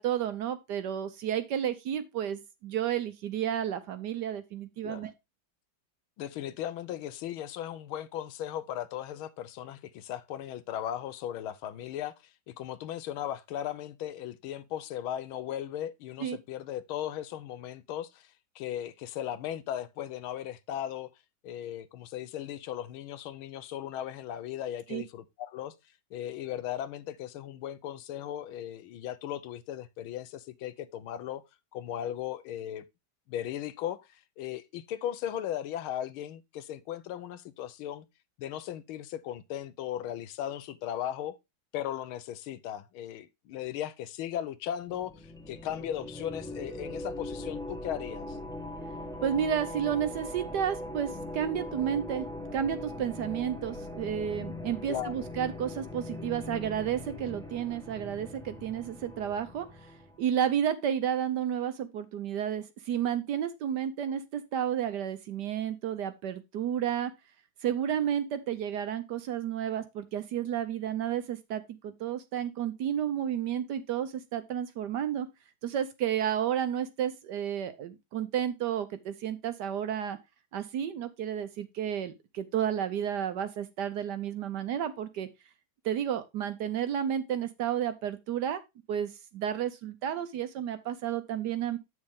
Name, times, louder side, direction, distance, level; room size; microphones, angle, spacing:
voice 1, 0.0-5.1 16.2-16.4 24.9-25.0 49.2-52.3 52.5-59.7 60.2-67.1 67.6-75.3 75.6-80.2 80.5-85.3 85.8-88.6 88.9-91.8, right 9 dB, 65° right, 1.1 m, -31 dB
voice 2, 6.2-12.1 12.5-21.1 21.4-25.7 26.1-31.4 31.7-32.8 33.3-38.0 38.4-41.4 41.7-48.4 54.9-55.1, left 11 dB, 85° left, 1.5 m, -37 dB
sound 1, 44.9-60.3, left 1 dB, 5° left, 0.8 m, -40 dB
8.4 x 6.4 x 3.5 m
omnidirectional pair, 2.2 m